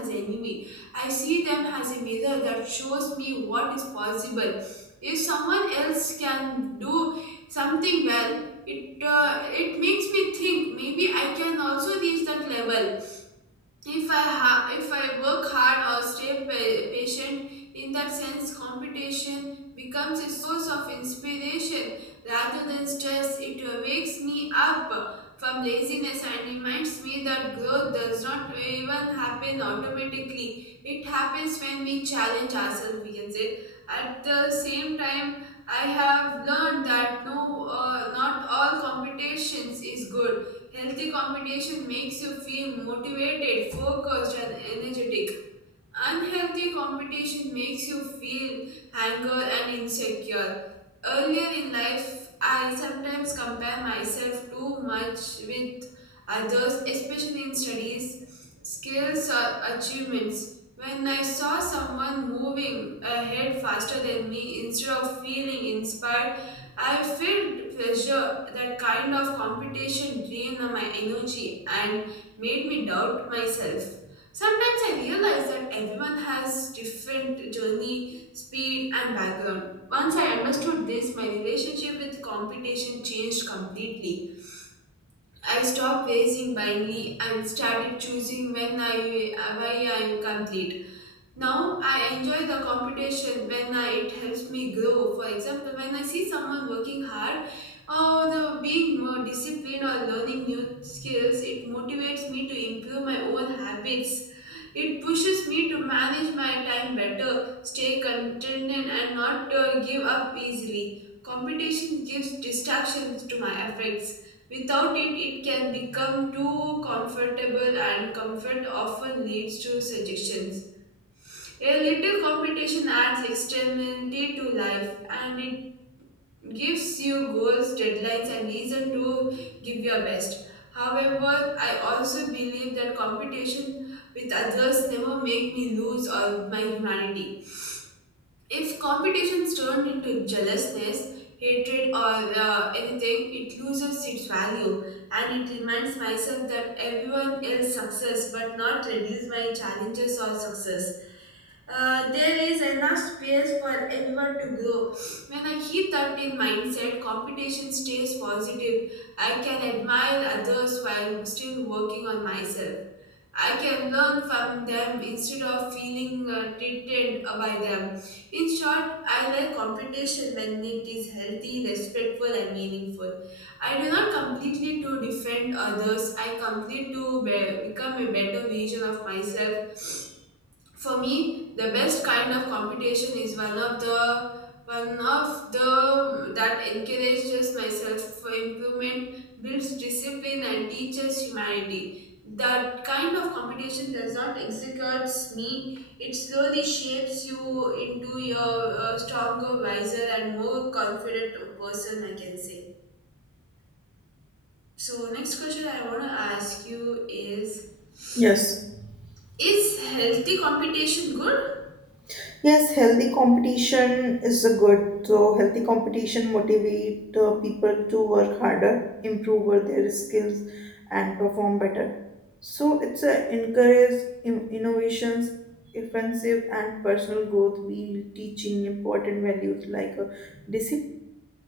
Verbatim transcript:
enemy. I see them as a mirror that shows me what is possible. If someone else can do something well, it uh, it makes me think maybe I can also reach that level. If I ha- if I work hard or stay pa- patient, in that sense, competition becomes a source of inspiration rather than stress. It uh, wakes me up from laziness and reminds me that growth does not even happen automatically. It happens when we challenge ourselves, we can say. At the same time, I have learned that no, uh, not all competitions is good. Healthy competition makes you feel motivated, focused, and energetic. Unhealthy competition makes you feel anger and insecure. Earlier in life, I sometimes compare myself too much with others, especially in studies, skills, or achievements. When I saw someone moving ahead faster than me, instead of feeling inspired, I felt pressure. That kind of competition drained my energy and made me doubt myself. Sometimes I realize that everyone has different journey, speed, and background. Once I understood this, my relationship with competition changed completely. I stopped racing blindly and started choosing when I why I am complete. Now I enjoy the competition when I, it helps me grow. For example, when I see someone working hard or the being more disciplined or learning new skills, it motivates me to improve my own habits. It pushes me to manage my time better, stay contented, and not uh, give up easily. Competition gives distractions to my efforts. Without it, it can become too comfortable, and comfort often leads to suggestions. A little competition adds extremity to life, and it gives you goals, deadlines, and reason to give your best. However, I also believe that competition with others never make me lose all my humanity. If competitions turned into jealousness, hatred, or uh, anything, it loses its value, and it reminds myself that everyone else success but not reduce my challenges or success. Uh, there is enough space for everyone to grow. When I keep that in mindset, competition stays positive. I can admire others while still working on myself. I can learn from them instead of feeling uh, treated by them. In short, I like competition when it is healthy, respectful, and meaningful. I do not completely to defend others. I complete to be- become a better version of myself. For me, the best kind of competition is one of the one of the that encourages myself for improvement, builds discipline, and teaches humanity. That kind of competition does not execute me; it slowly shapes you into your uh, stronger, wiser, and more confident person, I can say. So, next question I want to ask you is: Yes. Is healthy competition good? Yes, healthy competition is a good. So healthy competition motivate uh, people to work harder, improve their skills, and perform better. So it's a encourage in- innovations, offensive and personal growth. We teaching important values like uh, discipline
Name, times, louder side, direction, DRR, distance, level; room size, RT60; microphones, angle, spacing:
voice 1, 0.0-8.4 8.7-13.2 13.8-19.4 19.7-40.3 40.7-45.2 45.9-50.5 51.0-55.7 56.3-58.0 58.6-60.4 60.8-73.9 74.3-78.2 78.5-79.6 79.9-84.2 84.4-84.7 85.4-107.4 107.7-110.9 111.2-114.1 114.5-120.5 121.2-125.5 126.4-137.8 138.5-151.4 151.7-162.7 163.3-180.1 180.8-181.2 181.5-184.2 184.7-202.6 204.8-207.6 208.0-208.2 209.4-211.5, right 1 dB, 85° right, -2 dB, 1.4 m, -27 dB
voice 2, 208.2-208.6 212.1-221.9 222.4-225.3 225.7-230.8, equal, 5° right, 0 dB, 0.3 m, -23 dB
7.7 x 2.9 x 2.2 m, 0.89 s
head